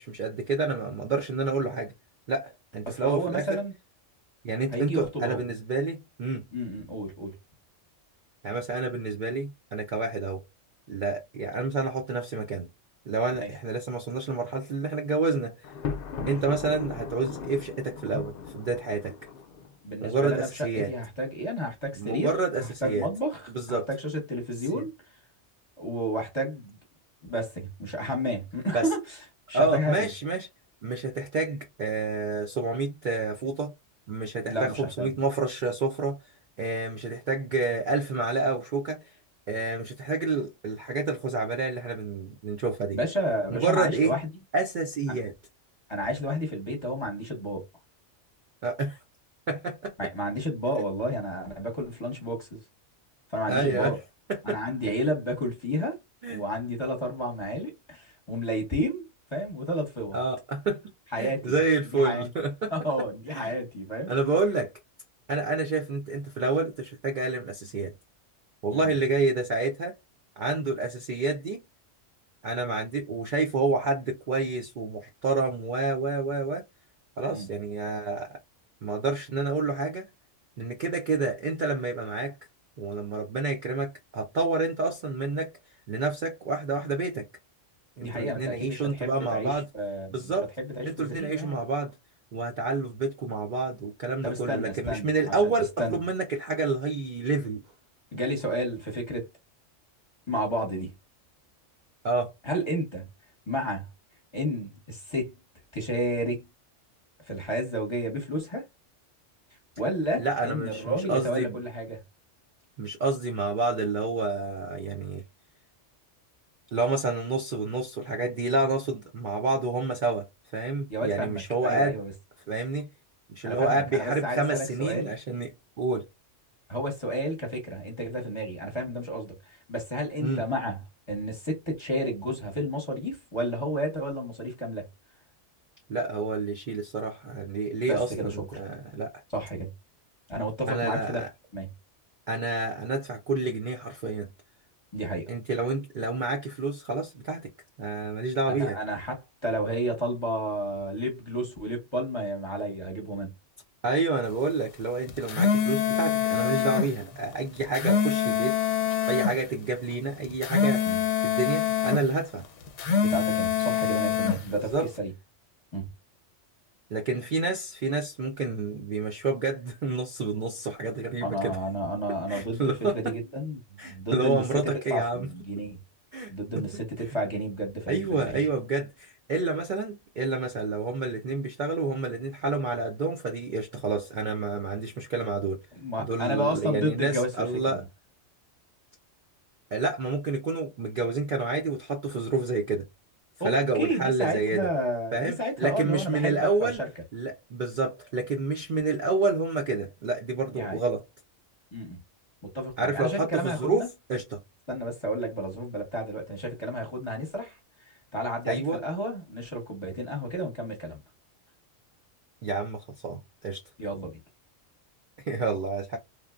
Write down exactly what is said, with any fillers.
مش مش قد كده، انا ما ما اقدرش ان انا اقول له حاجه. لا، انت في اصل الاول وفي هو الاخر مثلا يعني انت هيجي انتوا انا يخطبها. بالنسبه لي امم امم قول قول. يعني مثلا انا بالنسبه لي انا كواحد اهو، لا يعني انا مثلا احط نفسي مكانه. لو انا ماشي. احنا لسه ما وصلناش لمرحله اللي احنا اتجوزنا، انت مثلا هتعوز ايه في شقتك في الاول في بدايه حياتك؟ بالنسبة لي مجرد أنا في شقتي اساسيات. هحتاج إيه؟ أنا هحتاج سرير، مجرد هحتاج اساسيات مطبخ، هحتاج بالظبط. شاشة سي... تلفزيون، وهحتاج بس كده، مش حمام. بس مش هحتاج اه حاجة تاني. ماشي ماشي. مش هتحتاج آه سبعمية آه، فوطة. مش لا هتحتاج مش هحتاج. خمسمية مفرش سفرة. آه مش هتحتاج آه ألف معلقة وشوكة. آه مش هتحتاج ال- الحاجات الخزعبلية اللي احنا بن- بنشوفها دي. باشا باشا، أنا مجرد عايش ايه؟ لوحدي. أنا أساسيات. أنا عايش لوحدي في البيت أهو، ما عنديش أطباق. ما ما عنديش أطباق والله، أنا أنا باكل في لانش بوكسز، فأنا ما عنديش ايوه. أطباق. أنا عندي علب باكل فيها، وعندي تلات أربع معالق وملايتين فاهم، وثلاث فوط. اه حياتي زي دي الفل. حياتي. اه دي حياتي فاهم. انا بقول لك، انا انا شايف ان انت انت في الاول انت مش محتاج اقل من الاساسيات. والله مم. اللي جاي ده ساعتها عنده الاساسيات دي، انا ما عندي وشايفه هو حد كويس ومحترم و و و و خلاص مم. يعني. آه، ما اقدرش ان انا اقول له حاجه. لان كده كده انت لما يبقى معاك ولما ربنا يكرمك هتطور انت اصلا منك لنفسك واحده واحده بيتك. دي انتوا حقيقة، انت الاتنين اكيد مش عيشوا انتوا بقى هتحب مع تعيش بعض. في مش بالظبط، هتحب ان تعيش انتوا في الاتنين عيشوا زريبة. مع بعض وهتعلوا في بيتكم مع بعض والكلام ده طب كله، استنى لكن مش استنى من ه- الاول اطلب استنى، منك الحاجه الهاي ليفل. جالي سؤال في فكرة مع بعض دي. اه هل انت مع ان الست تشارك في الحياة الزوجية بفلوسها، ولا لا، انا ان مش مش الراجل يتولى قصدي. كل حاجة؟ مش قصدي مع بعض اللي هو يعني لو مثلا النص بالنص والحاجات دي، لا انا اقصد مع بعض وهم سوا، فاهم يا واد يعني؟ مش فاهمك، هو ايوه ايوه، قاعد بس فاهمني، مش انا اللي هو قاعد فاهمك، انا بس بيحارب عايز خمس اسألك سنين سؤال. عشان يقول. هو السؤال كفكرة انت جبتها في دماغي، انا فاهم ان ده مش قصدك، بس هل انت امم مع ان الست تشارك جوزها في المصاريف، ولا هو يتولى المصاريف كاملة؟ لا، هو اللي يشيل الصراحة. ليه ليه بس كده، اصلا شكرا. آه لا. صح كده، انا متفق انا معاك في ده لا مية في المية. انا انا ادفع كل جنيه حرفيا. دي حقيقة. انت لو انت لو معاكي فلوس خلاص بتاعتك، آه ماليش دعوة انا بيها. انا حتى لو هي طالبة ليب جلوس وليب بالم عليا اجيبهم انا. ايوه، انا بقول لك لو انت لو معاكي فلوس بتاعتك انا ماليش دعوه بيها. اي حاجه تخش البيت، اي حاجه تتجاب لينا، اي حاجه في الدنيا انا اللي هدفع. بتاعتك انت، صح كده مية في المية، ده تفكير بالظبط. سليم. مم. لكن في ناس في ناس ممكن بيمشوها بجد النص بالنص وحاجات غريبه كده. انا انا انا انا ضد اللي الفكرة دي هو جدا، اللي ضد ان هو الست مراتك ايه تدفع يا في عم؟ جنيه، ضد ان الست تدفع جنيه بجد في ال- في ايوه ايوه العيش. بجد. الا مثلا الا مثلا لو هما الاتنين بيشتغلوا وهما الاتنين حالهم على قدهم، فدي قشطه خلاص. انا ما, ما عنديش مشكله مع دول. ما دول انا بقى اصلا يعني ضد ناس الجواز في الفكرة الله. دي. لا، ما ممكن يكونوا متجوزين كانوا عادي واتحطوا في ظروف زي كده فلجأوا اوكي، دي الحل زي ده. ساعتها دي فاهم؟ ساعتها اه لكن اللي هو انا مش من بحب ادفع الأول. شركة. لا بالظبط، لكن مش من الأول هم كده، لا دي دي برضو حقيقة. غلط. م-م. متفق معاك، عارف انا لو شايف اتحطوا في الكلام هياخدنا. الظروف قشطة. استنى بس اقول لك، بلا ظروف بلا بتاع دلوقتي، انا شايف الكلام هياخدنا هنسرح. تعالى عدي عليك في أيوه القهوة، نشرب كوبايتين قهوة كده ونكمل كلامنا. يا عم خلصان قشطة. يلا بينا. يلا عايز حاجة؟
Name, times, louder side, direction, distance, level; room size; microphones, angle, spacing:
voice 1, 0.0-1.9 2.3-3.6 4.4-6.5 8.4-10.4 10.9-12.7 13.1-15.6 16.3-19.1 20.0-20.9 22.0-23.1 23.5-23.9 24.7-24.9 28.7-28.9 29.5-30.5 30.8-33.7 34.1-36.2 36.6-39.0 39.5-43.0 43.5-44.1 44.5-45.3 48.6-49.0 49.5-50.1 50.7-50.8 53.5-54.0 54.3-54.6 56.2-56.4 60.1-62.7 63.3-63.5 64.1-64.7 65.3-67.9 68.6-70.0 70.4-71.6 72.4-76.7 77.2-78.3 78.8-80.1 80.6-82.4 82.8-85.5 85.9-87.3 88.0-89.7 90.1-90.5 90.8-91.9 92.3-97.6 102.0-102.3 110.2-111.6 112.8-115.2 116.7-120.3 120.5-122.0 122.5-122.9 123.3-125.5 125.8-126.1 130.2-130.5 135.9-139.1 140.7-141.3 142.3-144.3 145.3-147.5 147.8-148.8 153.8-158.6 159.1-162.4 164.7-164.9 166.9-171.6 172.3-173.2 173.8-175.3 176.1-176.7 177.1-177.2 177.9-185.6 186.0-187.8 189.7-192.9 193.4-194.7 195.1-196.8 197.1-201.0 202.8-204.4 208.5-208.8 212.4-213.6 215.2-216.0, right 3 dB, 60° right, 0.5 m, -29 dB
voice 2, 2.9-3.7 4.7-5.4 6.5-7.3 13.4-13.5 16.1-16.4 19.8-22.3 22.6-24.9 25.8-26.8 27.2-29.2 29.5-30.1 34.5-35.1 42.9-44.2 45.1-45.2 45.9-47.6 50.0-52.6 53.3-54.0 54.4-56.0 56.3-60.2 61.1-61.5 61.9-62.3 62.7-64.1 68.7-68.9 77.3-77.5 88.0-91.5 94.2-95.5 95.8-95.9 98.1-99.3 100.3-100.9 102.4-103.1 103.5-103.9 104.3-105.3 105.7-106.4 107.3-108.6 109.8-112.0 120.9-122.1 123.5-125.1 126.7-130.8 131.1-134.9 137.9-138.6 139.3-139.7 140.3-141.2 141.5-141.7 144.9-145.3 148.5-153.3 160.8-161.0 163.0-165.1 165.7-165.9 171.2-174.4 174.9-175.8 176.3-178.5 185.7-187.8 193.4-196.9 200.6-200.8 201.7-202.0 202.4-203.9 204.7-207.6 207.8-211.0 213.8-214.2, equal, 30° left, 0.8 m, -31 dB
Thunder, 15.6-19.8, left 6 dB, 60° left, 0.6 m, -37 dB
sound 1, 155.1-156.9 157.6-159.4 160.2-162.0 162.7-164.4, left 8 dB, 90° left, 0.9 m, -25 dB
3.1 x 2.0 x 2.3 m
omnidirectional pair, 1.2 m